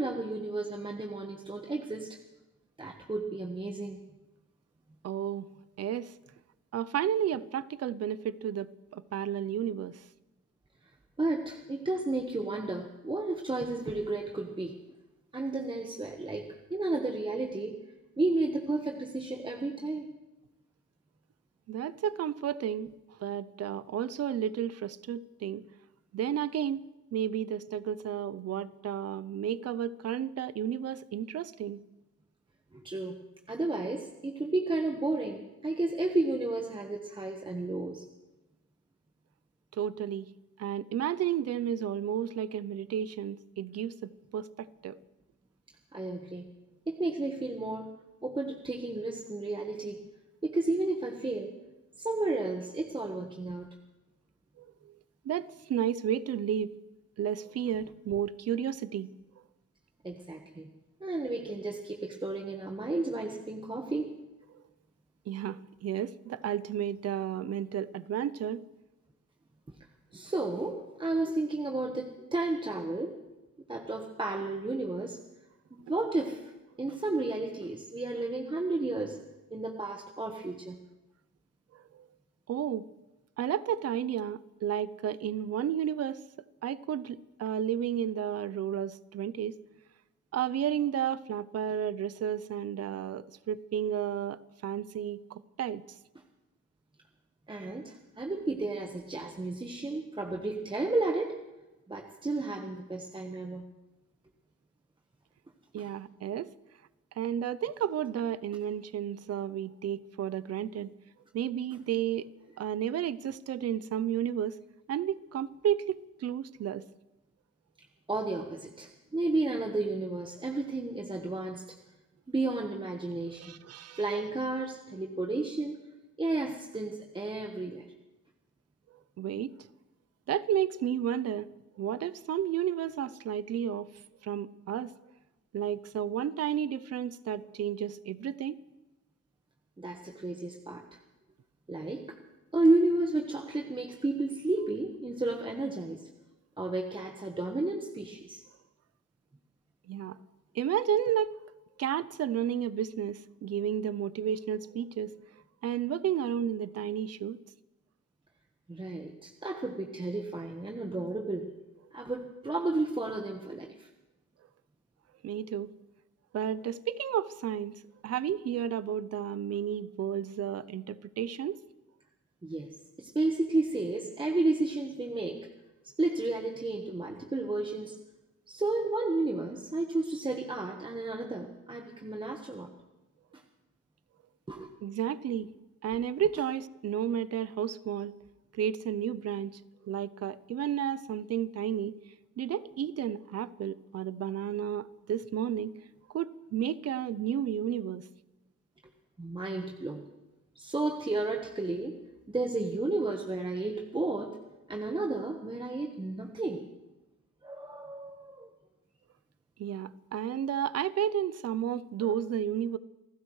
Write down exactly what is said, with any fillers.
our universe where Monday mornings don't exist, that would be amazing. Oh, yes. Uh, finally, a practical benefit to the uh, parallel universe. But it does make you wonder what if choices we regret could be? And then elsewhere, like in another reality, we made the perfect decision every time. That's a comforting, but uh, also a little frustrating. Then again, maybe the struggles are what uh, make our current uh, universe interesting. True. Otherwise, it would be kind of boring. I guess every universe has its highs and lows. Totally. And imagining them is almost like a meditation. It gives a perspective. I agree. It makes me feel more open to taking risks in reality because even if I fail, somewhere else it's all working out. That's nice way to live. Less fear, more curiosity. Exactly. And we can just keep exploring in our minds while sipping coffee. Yeah, yes, the ultimate uh, mental adventure. So, I was thinking about the time travel, that of parallel universe. What if, in some realities, we are living one hundred years in the past or future? Oh, I love that idea. Like uh, in one universe, I could uh, living in the rollers twenties, uh, wearing the flapper dresses and uh, sipping uh, fancy cocktails. And I would be there as a jazz musician, probably terrible at it, but still having the best time ever. Yeah, yes. And uh, think about the inventions uh, we take for the granted. Maybe they uh, never existed in some universe, and we completely clueless. Or the opposite. Maybe in another universe, everything is advanced beyond imagination. Flying cars, teleportation, A I assistants everywhere. Wait, that makes me wonder what if some universe are slightly off from us, like so one tiny difference that changes everything? That's the craziest part. Like a universe where chocolate makes people sleepy instead of energized, or where cats are dominant species. Yeah, imagine like cats are running a business, giving the motivational speeches, and working around in the tiny shoots. Right, that would be terrifying and adorable. I would probably follow them for life. Me too. But uh, speaking of science, have you heard about the many worlds uh, interpretations? Yes, it basically says every decision we make splits reality into multiple versions. So, in one universe, I choose to study art, and in another, I become an astronaut. Exactly. And every choice, no matter how small, creates a new branch, like uh, even uh, something tiny. Did I eat an apple or a banana this morning? Could make a new universe. Mind blown. So, theoretically, there's a universe where I ate both, and another where I ate nothing. Yeah, and uh, I bet in some of those the universe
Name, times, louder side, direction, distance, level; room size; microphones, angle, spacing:
voice 1, 0.0-2.2 2.8-4.0 11.2-14.8 15.3-17.8 18.2-20.1 32.7-33.2 33.5-38.1 45.9-46.5 46.9-50.0 50.4-51.5 52.0-53.7 60.0-60.7 61.0-64.1 70.1-73.2 73.7-75.2 75.9-76.5 76.8-79.2 79.5-80.8 97.5-101.4 101.9-103.6 105.8-105.9 118.1-121.8 122.3-123.6 124.0-125.8 126.2-127.9 139.8-140.8 141.7-142.2 142.5-146.1 146.6-148.4 158.7-161.5 161.9-163.9 172.4-175.5 176.0-178.0 178.5-182.7 183.3-183.4 184.5-184.7 199.2-200.0 200.5-202.0 202.3-204.4 204.7-206.6 207.4-208.5 212.0-212.1, right 2 dB, 15° right, 1.3 m, -32 dB
voice 2, 5.0-5.5 5.8-6.1 6.7-10.0 21.7-22.9 23.2-25.6 26.1-26.8 27.1-31.8 39.7-40.3 40.6-45.0 54.6-55.0 55.2-56.8 57.2-59.1 65.3-68.6 81.7-82.1 82.5-82.8 83.4-86.2 86.6-89.6 90.3-95.8 105.7-106.5 107.2-110.9 111.3-112.3 112.6-114.6 114.9-116.8 123.3-124.0 129.2-129.7 130.3-131.5 131.8-133.9 134.2-134.9 135.5-138.6 149.9-150.2 150.5-151.4 151.8-155.1 155.6-157.4 165.2-165.7 166.3-171.6 184.8-185.5 185.8-188.2 188.5-192.0 192.4-195.7 196.1-198.0 209.6-212.8, right 10 dB, 55° right, 0.6 m, -32 dB
28.5 x 15.5 x 3.2 m
cardioid pair, 90°, 30 cm